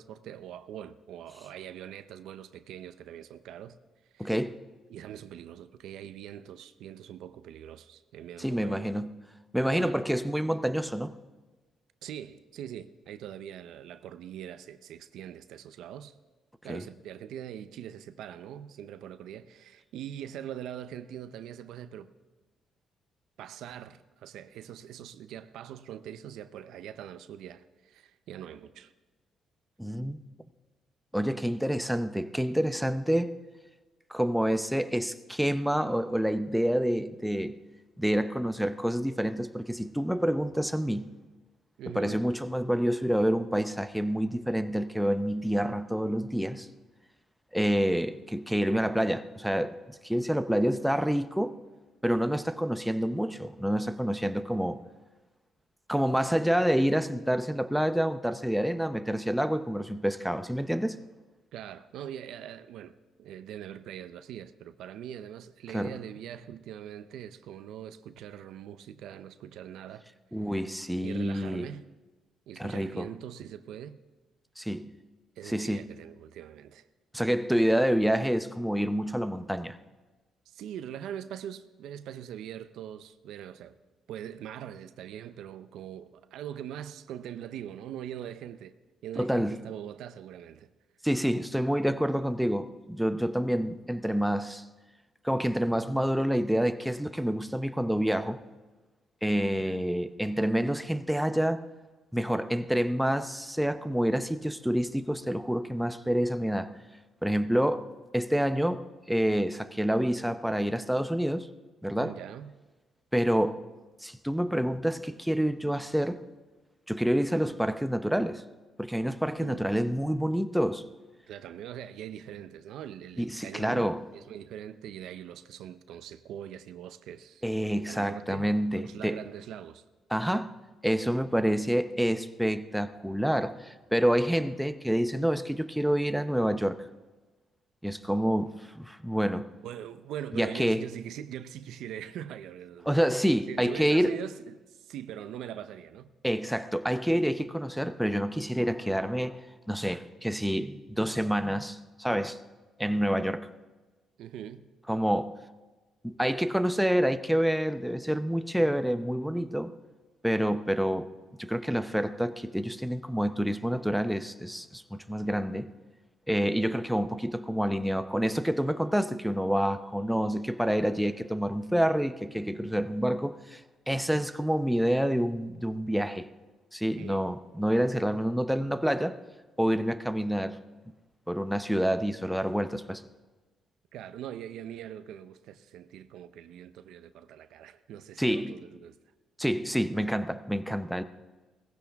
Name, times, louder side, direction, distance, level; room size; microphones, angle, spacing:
voice 1, 0.0-3.8 4.1-4.3 4.9-8.9 9.7-10.0 12.0-16.1 16.6-22.1 23.4-28.9 41.8-42.2 61.5-70.0 71.0-71.9 72.5-74.0 75.4-76.9 80.5-83.7 84.1-88.8 89.0-90.7 99.3-99.8 112.0-112.6 119.4-119.6 121.3-127.4 127.8-129.8 139.6-143.0 143.5-146.1 154.2-154.7 177.0-177.2 183.9-189.0, right 10 dB, 85° right, 0.6 m, -42 dB
voice 2, 4.2-4.6 8.4-9.2 9.5-11.1 16.7-16.9 29.8-30.2 31.1-33.4 34.1-37.5 38.0-41.1 41.9-46.7 47.5-49.8 50.0-51.6 52.0-54.8 55.9-61.0 65.7-66.0 70.3-71.7 72.6-73.1 74.6-74.9 75.5-75.9 77.1-79.8 89.2-89.5 91.0-94.6 95.2-98.4 99.2-101.6 102.1-106.7 107.2-107.9 108.1-111.5 111.8-112.1 113.1-113.6 114.0-116.2 116.9-118.4 118.8-120.8 123.2-124.0 127.4-129.2 130.1-130.5 130.8-136.8 137.8-139.5 140.3-140.8 142.9-144.2 146.2-149.4 149.7-152.4 152.8-153.5 154.9-155.3 156.0-159.7 160.2-161.1 161.4-165.7 166.3-173.6 173.9-176.3 176.7-179.2 179.6-180.6 181.3-183.0 188.2-188.6 189.4-191.0, equal, ahead, 0.7 m, -28 dB
18.0 x 15.5 x 3.5 m
cardioid pair, 90°, 0 cm